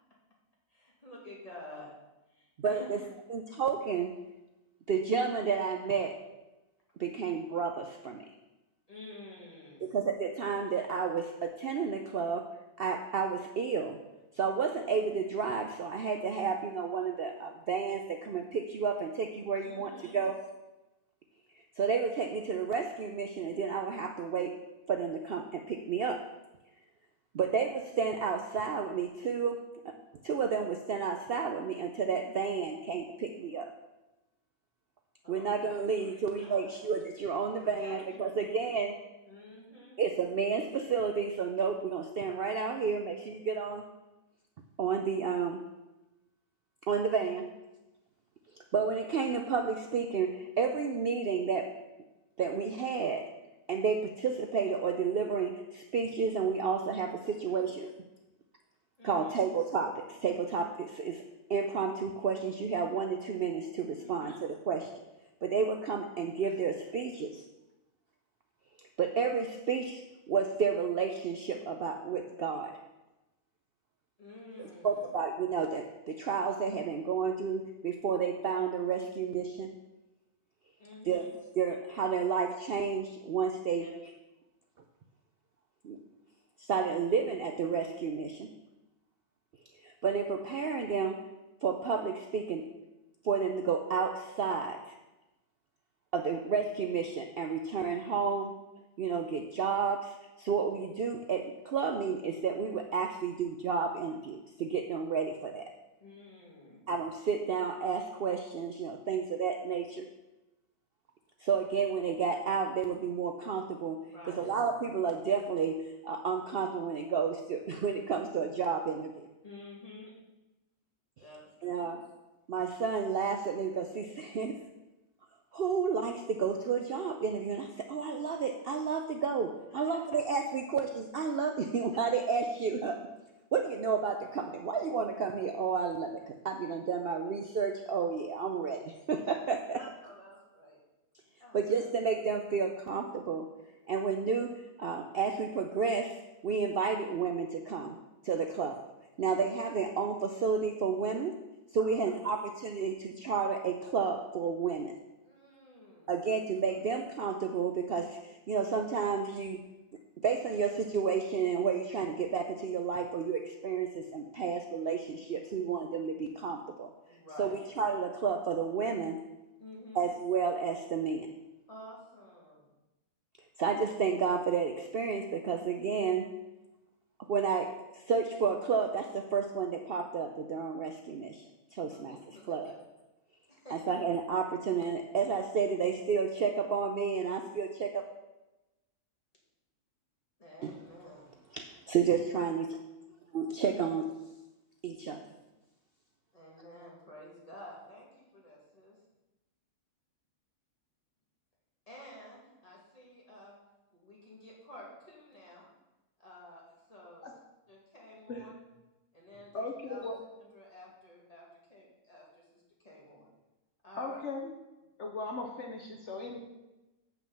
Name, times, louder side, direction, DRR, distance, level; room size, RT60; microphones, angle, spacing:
voice 1, 0.7-1.9 2.3-2.9 8.9-9.9 19.6-20.2 35.2-36.7 37.6-38.4 39.3-40.0 57.2-57.6 59.0-59.4 64.0-64.4 74.2-75.1 80.8-81.3 83.7-83.9 106.0-106.8 114.1-114.5 119.4-120.1 121.2-121.4 121.7-121.9 129.7-130.0 139.2-139.3 139.7-140.8 141.4-141.6 141.8-141.9 148.4-148.5 151.8-152.5 155.2-156.1 156.7-156.8 165.4-165.6 167.1-167.6 169.6-170.1 171.7-172.7 181.8-182.7 183.6-183.9 190.4-191.3 196.3-199.0 201.9-203.6 203.9-205.7 206.2-206.6 206.9-207.3 207.7-208.5 209.1-209.5 209.9-210.1 210.5-211.4 211.7-212.4 212.8-213.3 213.8-214.2, left 1 dB, 25° left, -5 dB, 2.7 m, -50 dB
voice 2, 2.6-3.0 3.3-4.2 4.9-6.1 7.0-8.2 9.8-12.5 12.8-14.0 14.3-20.4 21.8-24.5 24.9-26.2 27.3-29.6 29.8-29.9 30.2-33.7 35.3-38.9 40.0-43.8 44.8-45.6 46.9-47.5 48.7-51.7 52.4-53.2 53.7-57.9 59.0-61.2 61.5-64.9 65.4-67.4 69.0-70.0 70.3-72.7 74.6-79.7 81.0-81.3 81.6-83.9 85.8-86.0 86.6-88.5 89.8-91.2 91.6-92.6 93.2-94.8 96.1-98.5 99.0-105.6 106.9-110.0 111.4-114.0 114.3-119.3 121.6-122.0 122.5-124.6 125.5-133.0 133.5-139.8 141.5-143.5 143.9-144.5 144.8-146.1 146.4-148.0 148.2-148.8 149.2-151.3 151.7-154.9 156.1-159.6 160.2-166.9 167.4-169.2 169.9-171.3 173.6-176.3 177.3-181.5 181.7-182.7 183.7-188.1 190.6-190.7 191.5-192.8 193.3-194.2 194.8-195.2, right 6 dB, 55° right, 5 dB, 0.7 m, -31 dB
voice 3, 209.5-210.2 213.9-214.5 215.0-216.4, left 2 dB, 60° left, 2 dB, 1.1 m, -38 dB
7.2 x 5.9 x 7.0 m, 1.0 s
omnidirectional pair, 1.5 m